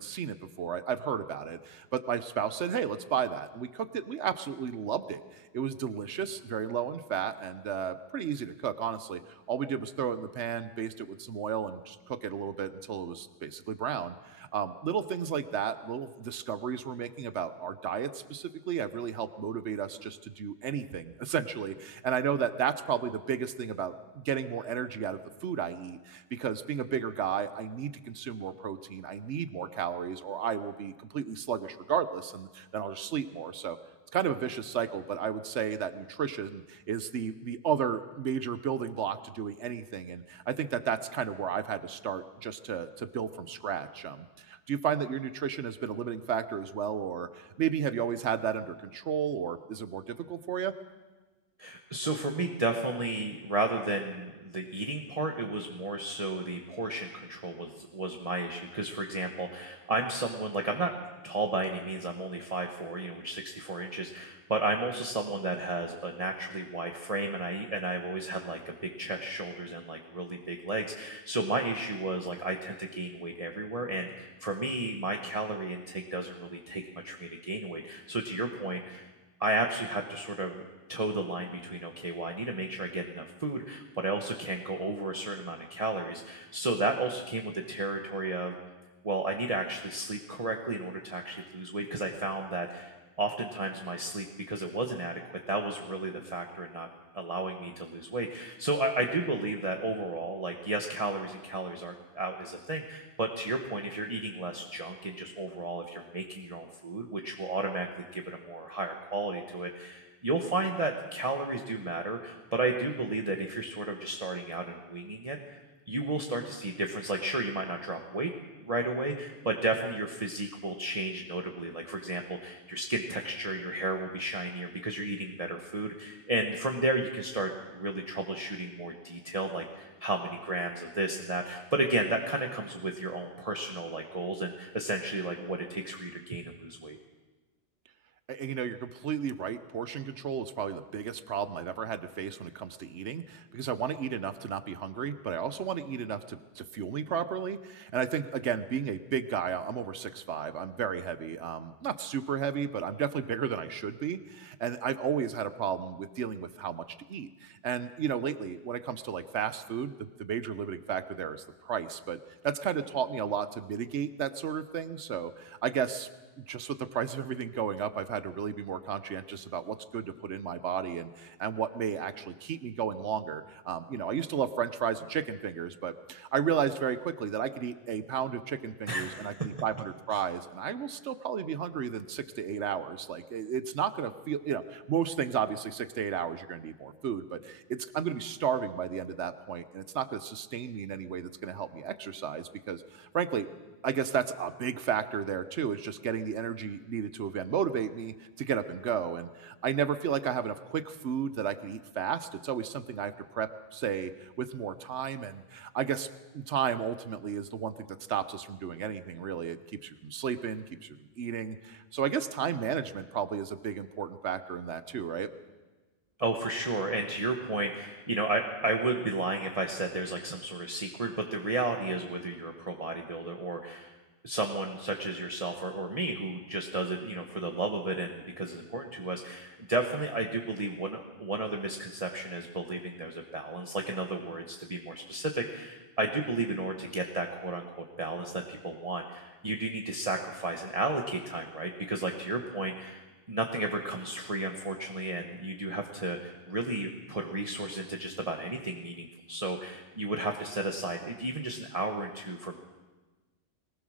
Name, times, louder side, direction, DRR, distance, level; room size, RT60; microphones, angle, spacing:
voice 1, 0.0-33.8 34.1-50.7 138.3-162.2 162.4-166.1 166.4-193.5 193.8-206.1 206.3-215.3, right 8 dB, 80° right, 13 dB, 1.1 m, -33 dB
voice 2, 51.6-60.9 61.2-79.1 79.4-80.6 80.9-88.5 89.0-96.9 97.1-118.3 118.6-137.0 178.9-179.5 180.1-180.2 216.2-223.9 224.2-252.6, right 2 dB, 30° right, 3 dB, 1.3 m, -33 dB
22.5 x 19.0 x 6.4 m, 1.2 s
omnidirectional pair, 1.2 m